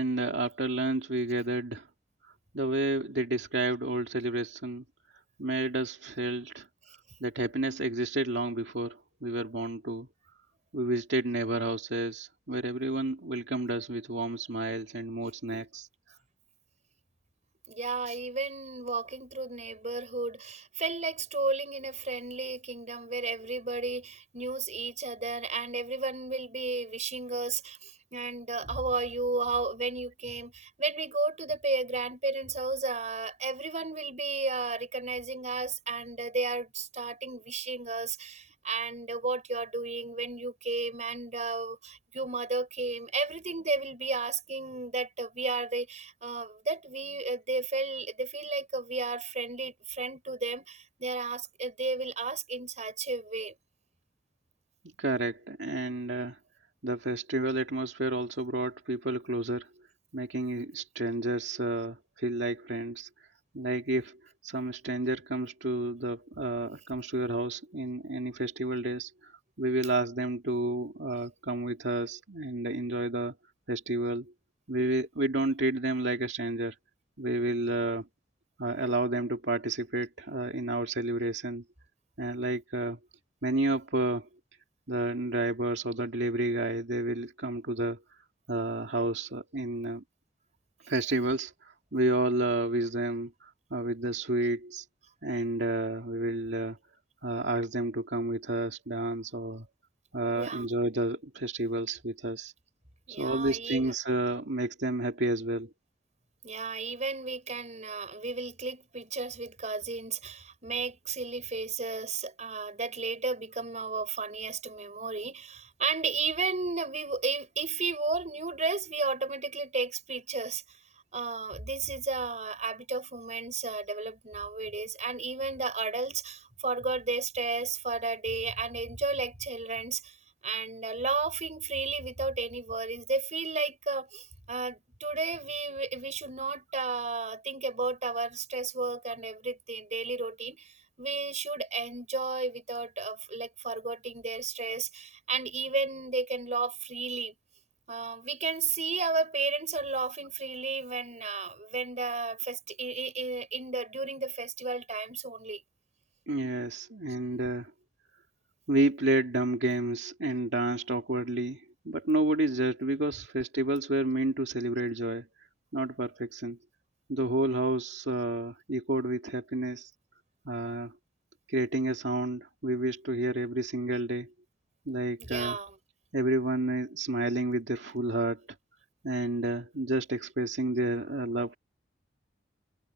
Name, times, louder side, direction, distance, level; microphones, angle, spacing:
voice 1, 0.0-1.9 2.2-4.8 5.4-6.7 7.2-10.1 10.7-15.9 55.0-56.4 56.8-59.7 60.1-63.1 63.5-64.2 64.4-69.3 69.6-73.4 73.7-74.3 74.7-76.7 77.2-78.0 78.6-81.6 82.2-83.0 83.4-84.3 84.9-88.0 88.5-90.0 90.9-94.8 95.2-96.8 97.2-99.7 100.1-102.5 103.1-105.7 156.3-157.7 158.7-165.3 165.7-166.6 167.1-169.9 170.4-170.9 171.5-174.3 174.9-175.6 176.1-178.4 179.0-181.6, right 2 dB, 75° right, 2.5 m, -30 dB
voice 2, 17.7-53.5 100.3-100.7 103.1-104.0 106.4-120.6 121.1-130.2 130.4-147.3 147.9-155.6 175.2-175.8, right 3 dB, 40° right, 5.8 m, -33 dB
head